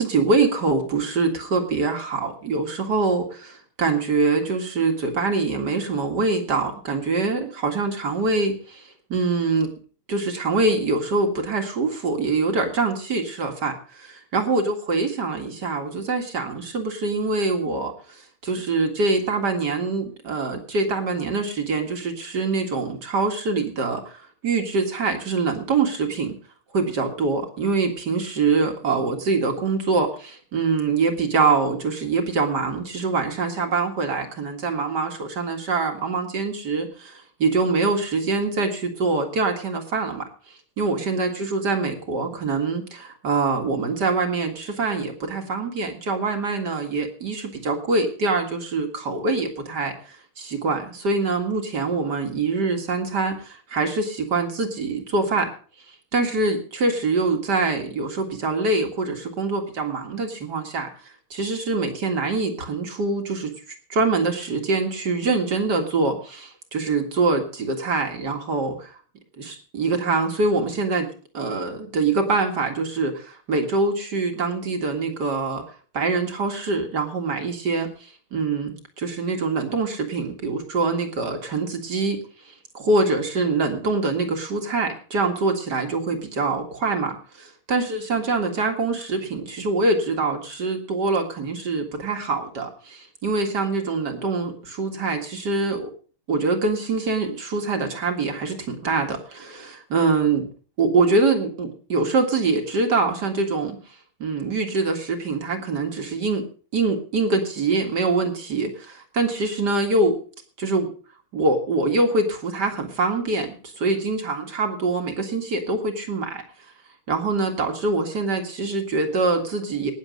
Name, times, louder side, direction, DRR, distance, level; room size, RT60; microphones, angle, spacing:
voice 1, 0.0-8.8 9.1-9.7 10.1-17.9 18.4-26.4 26.7-40.3 40.8-55.5 56.1-60.9 61.3-68.9 69.4-75.6 75.9-77.9 78.3-82.2 82.7-95.9 96.3-100.5 100.8-103.8 104.2-106.4 106.7-110.2 110.6-110.9 111.3-116.4 117.1-119.9, right 3 dB, 50° right, 4 dB, 2.5 m, -24 dB
19.0 x 7.5 x 5.2 m, 0.41 s
omnidirectional pair, 2.3 m